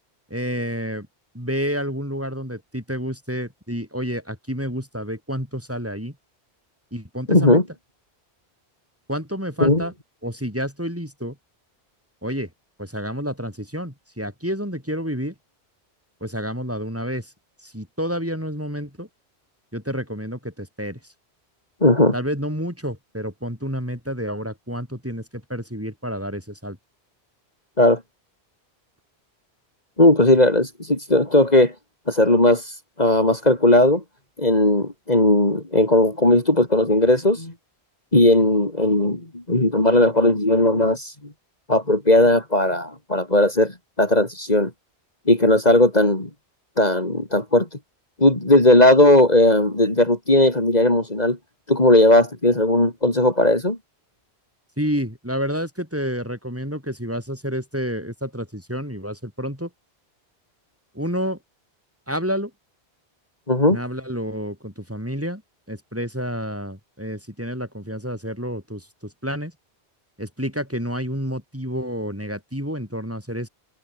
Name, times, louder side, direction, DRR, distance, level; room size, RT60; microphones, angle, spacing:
voice 1, 0.3-1.1 1.3-6.2 6.9-7.6 9.1-9.9 10.2-11.4 12.2-12.5 12.8-15.3 16.2-17.3 17.6-19.1 19.7-21.0 22.1-26.8 54.8-59.7 60.9-61.4 62.1-62.5 63.7-65.4 65.7-69.5 70.2-73.5, equal, 10° right, 7.1 m, -29 dB
voice 2, 7.3-7.6 9.6-9.8 21.8-22.1 27.8-28.0 30.0-31.7 32.1-34.0 34.4-37.5 38.1-41.1 41.7-44.7 45.3-46.3 46.8-47.7 48.2-51.4 51.7-53.8 63.5-63.8, left 1 dB, 40° left, 3.8 m, -17 dB
open air
omnidirectional pair, 1.1 m